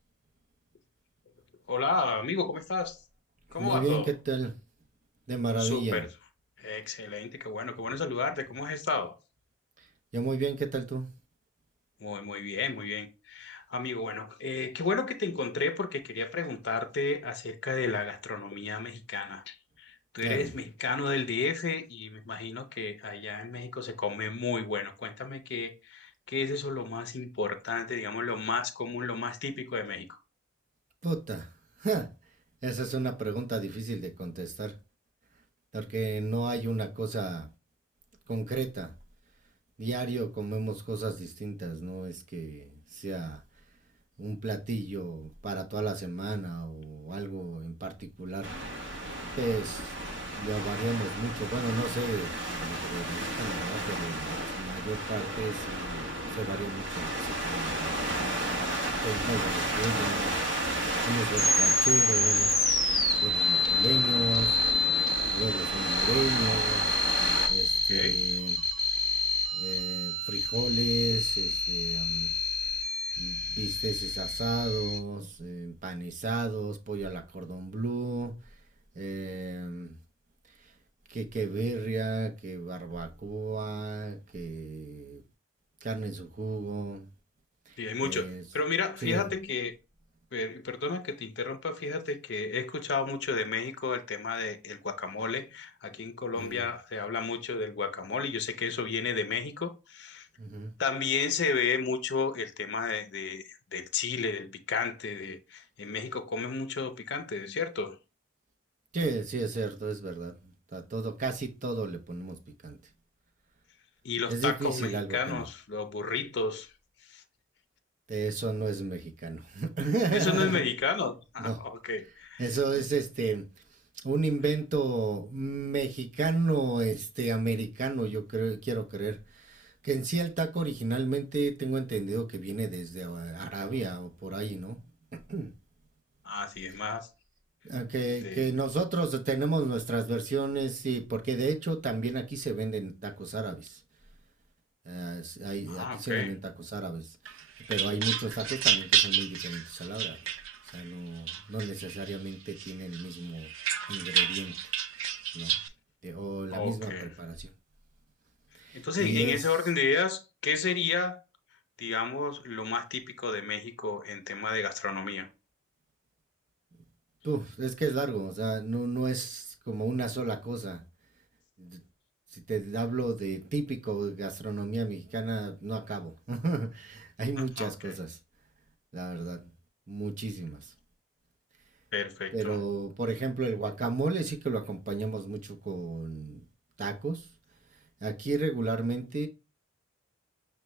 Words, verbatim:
Hola, amigo, ¿cómo estás? ¿Cómo Muy va bien, ¿qué todo? tal? De maravilla. Súper, excelente, qué bueno, qué bueno saludarte. ¿Cómo has estado? Yo muy bien, ¿qué tal tú? Muy, muy bien, muy bien. Amigo, bueno, eh, qué bueno que te encontré porque quería preguntarte acerca de la gastronomía mexicana. Tú Claro. eres mexicano del D F y me imagino que allá en México se come muy bueno. Cuéntame qué, qué es eso lo más importante, digamos, lo más común, lo más típico de México. Puta. Ja. Esa es una pregunta difícil de contestar, porque no hay una cosa concreta. Diario comemos cosas distintas, no es que sea un platillo para toda la semana o algo en particular. Pues lo variamos mucho. Bueno, no sé, entre mexicanos, ¿verdad? Pero en mayor parte sí se varía mucho lo que se come. Hay caldo de pollo, unos huevos rancheros, huevos morenos, huevos morenos, Ok. este, eh, frijoles, este, mm, bisteces asados, eh, empanizados, pollo a la cordon bleu, eh, que que birria, que barbacoa, que carne en su jugo, Sí, hay mucho. es, Pero mira, sí, fíjate que, per- perdona que te interrumpa, fíjate que he escuchado mucho de México el tema del guacamole. Aquí en mm, Colombia se habla mucho del guacamole y yo sé que eso viene de México. ujú, También se ve mucho el tema de, de- del chile, del picante. De, en México comen mucho picante, ¿es cierto? sí, sí es cierto, es verdad. A todo, casi todo le ponemos picante. Y los Es tacos difícil algo que no. mexicanos, los burritos. Eso no es mexicano. Eso no es mexicano. Ah, No, ok. eso es este un invento mexicano, este americano, yo creo, quiero creer. Que en sí el taco originalmente tengo entendido que viene desde Arabia o por ahí, ¿no? Ah, sí, es más Ah, Que, que de... nosotros tenemos nuestras versiones, y porque de hecho también aquí se venden tacos árabes. Ah, es- hay- Ah, aquí ok. se venden tacos árabes, pero hay muchos tacos también que son muy diferentes al árabe. O sea, no, no necesariamente tienen el mismo ingrediente, ¿no? De- o la Ok. misma preparación. Entonces, Y en ese orden de es, ideas, ¿qué sería, digamos, lo más típico de México en tema de gastronomía? uf, es que es largo, o sea, no, no es como una sola cosa. Si te hablo de típico de gastronomía mexicana, no acabo. Hay muchas Ok, cosas, la verdad, muchísimas. perfecto. Pero, por ejemplo, el guacamole sí que lo acompañamos mucho con tacos. Aquí regularmente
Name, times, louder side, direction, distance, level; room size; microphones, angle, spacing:
voice 1, 1.7-3.0 3.5-4.1 5.6-6.1 6.6-9.1 12.0-30.2 67.9-68.2 87.8-89.7 90.3-100.3 100.8-108.0 114.0-116.7 117.1-117.2 120.1-122.4 122.8-122.9 136.2-137.1 138.2-138.4 145.7-146.3 156.5-157.1 158.7-161.2 161.8-165.3 177.6-178.0 181.9-182.6, left 4 dB, 55° left, 0.5 m, -32 dB
voice 2, 3.6-4.5 5.3-6.0 9.8-9.9 10.1-11.1 20.2-20.5 31.0-31.5 31.8-32.1 32.6-34.8 35.7-37.5 38.3-38.9 39.8-43.4 44.2-48.5 49.4-49.9 50.3-58.0 59.0-60.3 60.7-62.7 63.2-64.6 65.3-67.0 67.5-68.6 69.5-72.3 73.2-78.3 79.0-80.0 81.1-85.2 85.8-87.1 87.7-88.4 89.0-89.2 96.4-96.7 100.4-100.7 108.9-110.3 110.7-112.4 112.6-112.8 114.3-115.5 118.1-120.6 121.4-121.6 122.4-123.4 124.0-134.8 135.1-135.5 137.6-143.8 144.8-147.4 147.7-150.2 150.7-153.5 153.9-154.5 155.3-155.6 156.0-157.5 158.6-159.5 167.2-170.8 171.6-171.8 172.3-178.2 178.9-179.5 179.9-180.7 182.3-186.4 186.8-187.3 188.0-189.3, right 3 dB, 40° right, 0.6 m, -33 dB
sound 1, 48.4-67.5, right 1 dB, 60° right, 0.9 m, -33 dB
sound 2, 61.3-75.0, left 2 dB, ahead, 0.8 m, -27 dB
sound 3, 147.2-150.8 151.3-152.2 152.6-155.7, right 9 dB, 85° right, 0.4 m, -30 dB
6.4 x 2.2 x 3.0 m
head